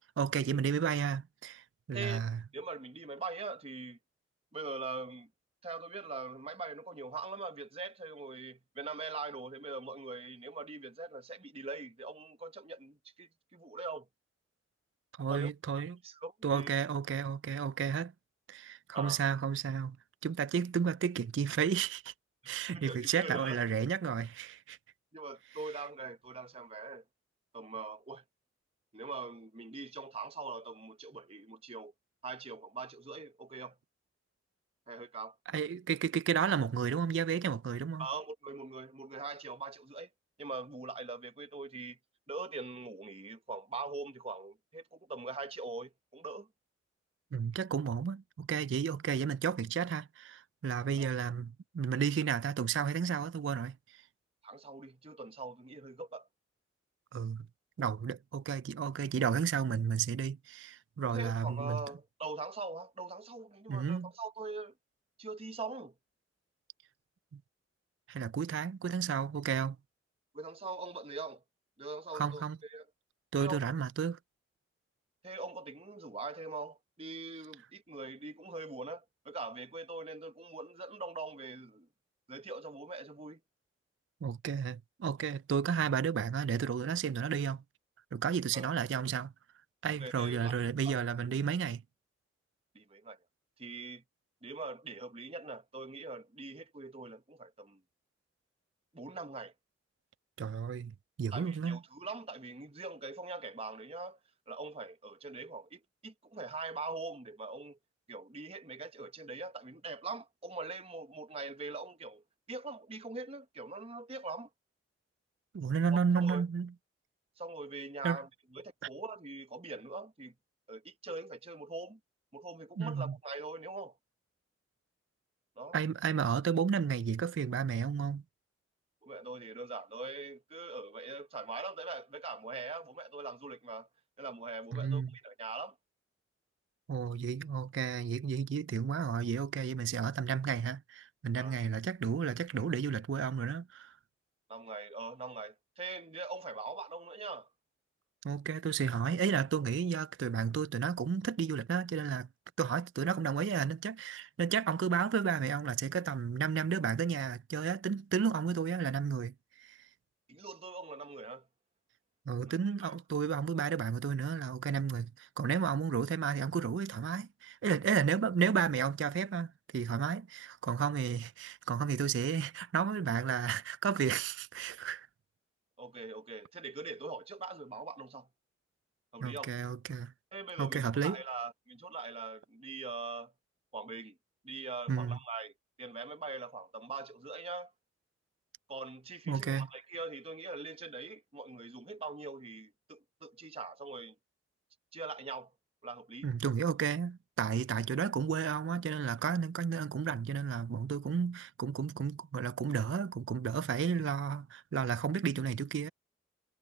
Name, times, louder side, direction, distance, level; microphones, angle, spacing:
voice 1, 0.2-2.4 15.2-16.0 16.4-18.1 18.5-20.0 20.2-22.1 22.5-24.8 35.5-38.1 47.3-53.8 57.1-57.5 57.8-61.8 63.7-64.1 67.3-67.4 68.1-69.8 72.1-72.6 73.3-74.2 84.2-87.6 88.1-89.3 89.8-91.8 100.4-101.8 115.5-116.7 118.0-118.2 122.8-123.2 125.7-128.2 134.7-135.1 136.9-143.9 148.2-152.3 152.6-159.8 162.3-175.1 179.2-180.1 180.6-181.2 184.9-185.2 189.3-189.7 196.2-205.9, right 7 dB, 80° right, 0.3 m, -32 dB
voice 2, 1.9-2.2 2.5-4.0 4.5-5.3 5.6-14.1 15.3-15.5 15.8-16.7 18.9-19.2 22.4-23.6 25.1-27.0 27.5-28.2 28.9-31.9 32.2-33.8 34.9-35.4 38.0-40.1 40.4-42.0 42.3-46.5 51.0-51.1 54.4-56.3 61.1-64.7 65.2-65.9 70.3-71.4 71.8-72.9 73.4-73.7 75.2-81.9 82.3-83.4 88.5-88.7 90.0-90.5 90.8-90.9 92.7-93.2 93.6-94.0 94.4-97.8 98.9-99.5 101.3-104.2 104.5-107.8 108.1-114.5 115.9-116.4 117.4-120.3 120.7-122.0 122.3-124.0 125.6-125.8 129.0-133.9 134.2-135.8 141.4-141.6 144.5-147.5 160.3-161.5 162.8-162.9 175.8-178.3 179.1-179.5 180.3-183.3 183.7-184.2 184.4-185.5 185.8-187.7 188.7-194.1 194.9-195.5 195.8-196.3, right 3 dB, 30° right, 0.9 m, -42 dB
head